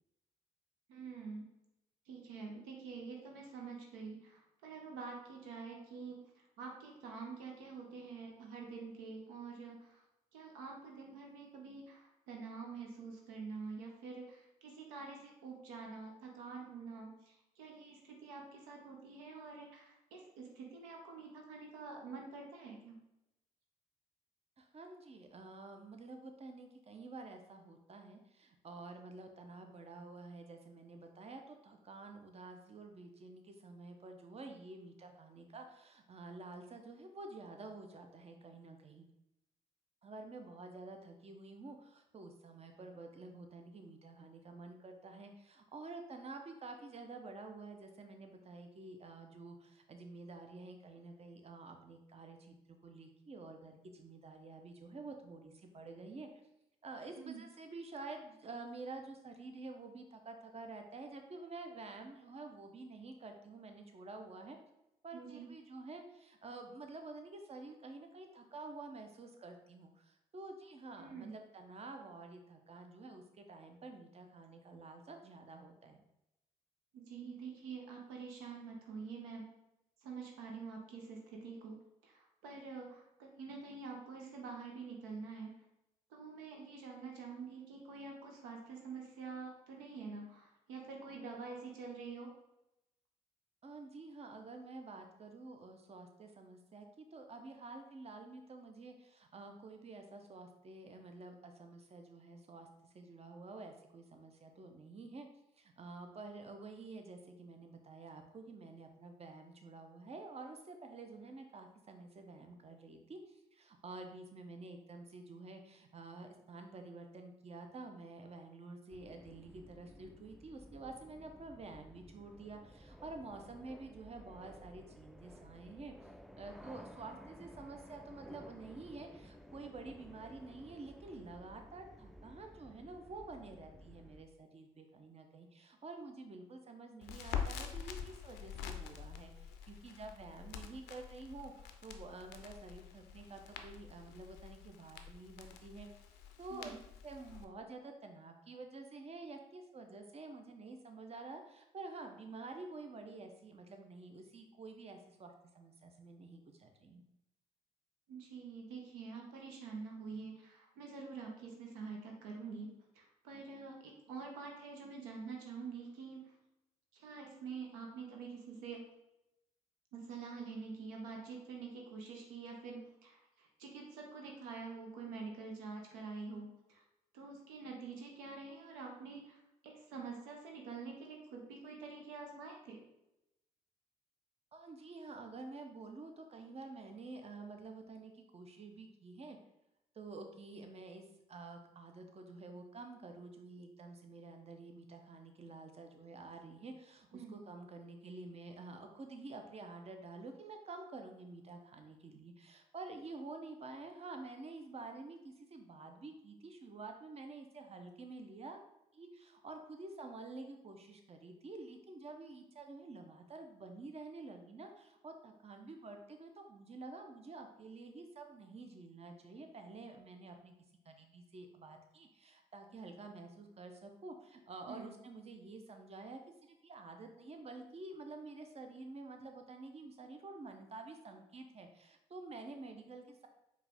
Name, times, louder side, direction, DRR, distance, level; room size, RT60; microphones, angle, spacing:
voice 1, 0.9-1.5 2.1-10.0 10.3-23.0 57.2-57.4 65.1-65.5 71.0-71.3 76.9-79.5 80.0-85.6 86.1-92.3 146.5-146.8 158.1-166.4 166.9-168.8 169.9-176.8 177.1-182.9 197.1-197.4 224.7-224.9, right 4 dB, 85° right, 1 dB, 0.6 m, -47 dB
voice 2, 24.6-39.1 40.0-56.3 56.8-64.6 65.0-76.0 93.6-102.7 102.9-105.3 105.6-125.9 126.4-145.9 146.4-157.0 184.5-189.4 189.9-208.6 208.9-220.5 220.8-233.3, right 3 dB, 40° right, 5 dB, 0.7 m, -50 dB
sound 1, 118.9-134.2, equal, ahead, 0.3 m, -56 dB
Crackle, 137.0-147.4, left 7 dB, 80° left, 0.4 m, -46 dB
4.6 x 2.4 x 3.4 m, 0.89 s
hypercardioid pair, 45°, 17 cm